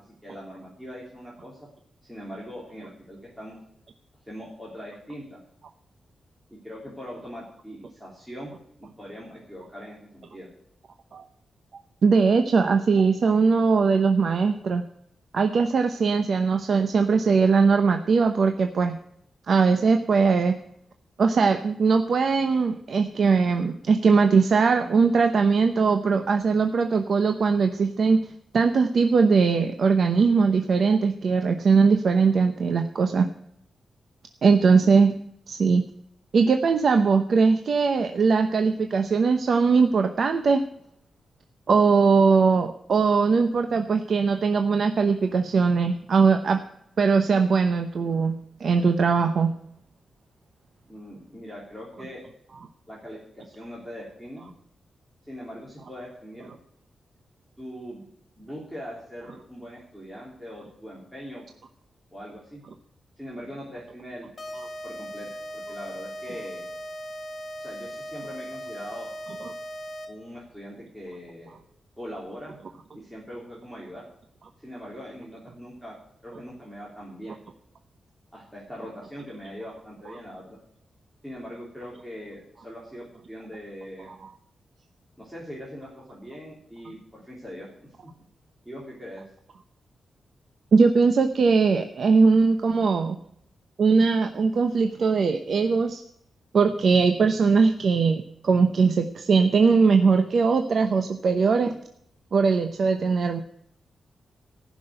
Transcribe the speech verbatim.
Así que la normativa dice una cosa, sin embargo, en el hospital que estamos, hacemos otra distinta. Y creo que por automatización nos podríamos equivocar en ese sentido. De hecho, así dice uno de los maestros, hay que hacer ciencia, no siempre seguir la normativa, porque pues a veces pues, o sea, no pueden esque, esquematizar un tratamiento o pro, hacerlo protocolo cuando existen tantos tipos de organismos diferentes que reaccionan diferente ante las cosas. Entonces, sí. ¿Y qué pensás vos? ¿Crees que las calificaciones son importantes o, o no importa pues que no tengas buenas calificaciones, a, a, pero seas bueno en tu, en tu trabajo? Mira, creo que la calificación no te define, sin embargo sí puede definir tu búsqueda de ser un buen estudiante o tu empeño o algo así. Sin embargo no te define el, por completo, porque la verdad es que, o sea, yo sí siempre me he considerado un estudiante que colabora y siempre busca cómo ayudar. Sin embargo, en mis notas nunca, creo que nunca me va tan bien, hasta esta rotación que me ha ido bastante bien, la verdad. Sin embargo, creo que solo ha sido cuestión de, no sé, seguir haciendo las cosas bien y por fin se dio. ¿Y vos qué crees? Yo pienso que es un, como una, un conflicto de egos, porque hay personas que como que se sienten mejor que otras o superiores por el hecho de tener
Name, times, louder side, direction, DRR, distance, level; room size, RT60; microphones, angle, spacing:
voice 1, 0.0-1.7 2.0-3.6 4.3-5.4 6.5-8.5 8.8-10.5 50.9-52.2 52.9-54.5 55.2-56.5 57.6-58.1 58.4-61.4 62.1-62.6 63.2-64.3 64.8-65.3 65.5-66.7 67.6-69.1 70.1-71.5 72.0-72.6 72.9-74.0 74.6-75.9 76.2-77.4 78.3-80.6 81.2-84.1 85.2-88.1 88.6-89.2, equal, 5° right, -5 dB, 3.0 m, -41 dB
voice 2, 12.0-14.8 15.3-19.0 19.5-20.6 21.2-28.2 28.5-33.3 34.4-35.1 35.5-35.8 36.3-40.6 41.7-46.6 47.0-49.5 90.7-93.2 93.8-96.0 96.5-101.7 102.3-103.4, right 5 dB, 50° right, 6 dB, 0.8 m, -20 dB
sound 1, 64.4-70.3, equal, 30° left, 1.6 m, -38 dB
15.0 x 6.2 x 8.9 m, 0.70 s
wide cardioid pair, 165°, 0 cm